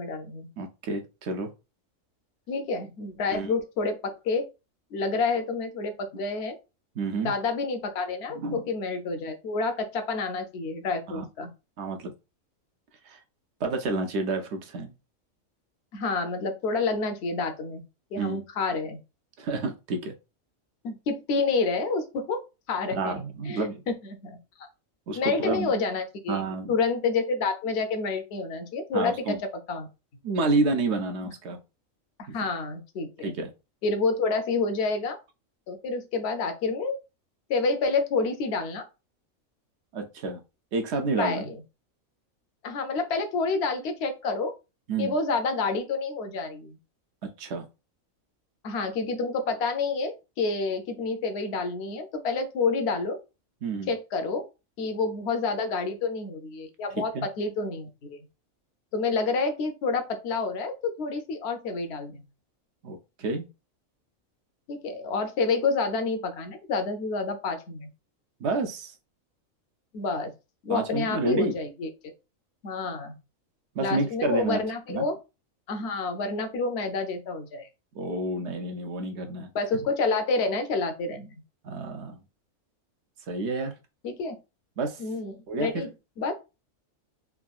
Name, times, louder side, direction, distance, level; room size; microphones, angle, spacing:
voice 1, 0.0-0.5 2.5-4.5 4.9-6.6 7.2-11.5 15.9-17.8 18.1-19.0 20.8-22.4 22.7-24.7 25.2-26.4 26.7-29.4 29.7-29.9 31.2-31.3 32.2-33.3 33.8-35.2 35.7-37.0 37.5-38.8 41.2-41.6 42.6-44.5 45.0-46.8 48.6-53.2 53.9-54.5 54.8-58.2 58.9-62.2 64.7-67.9 69.9-70.3 70.6-72.1 72.6-73.2 73.8-75.1 75.7-77.7 79.5-81.4 84.0-84.3 85.0-85.9 86.2-86.3, left 4 dB, 60° left, 0.8 m, -29 dB
voice 2, 0.6-1.5 3.3-3.5 7.0-7.3 8.3-8.7 11.1-11.3 11.8-12.1 13.0-13.2 13.6-14.9 18.1-18.4 19.4-20.1 22.9-23.8 25.1-25.7 26.3-26.8 28.9-29.4 30.2-31.6 32.3-32.4 33.2-33.5 39.9-40.4 40.7-41.5 44.9-45.1 47.2-47.7 53.6-53.9 57.1-57.2 62.8-63.4 68.4-68.9 70.7-71.5 73.8-75.1 77.9-79.5 81.6-82.2 83.3-83.7 84.8-85.0 85.5-85.9, right 3 dB, 65° right, 0.7 m, -29 dB
3.5 x 2.2 x 2.3 m
omnidirectional pair, 1.4 m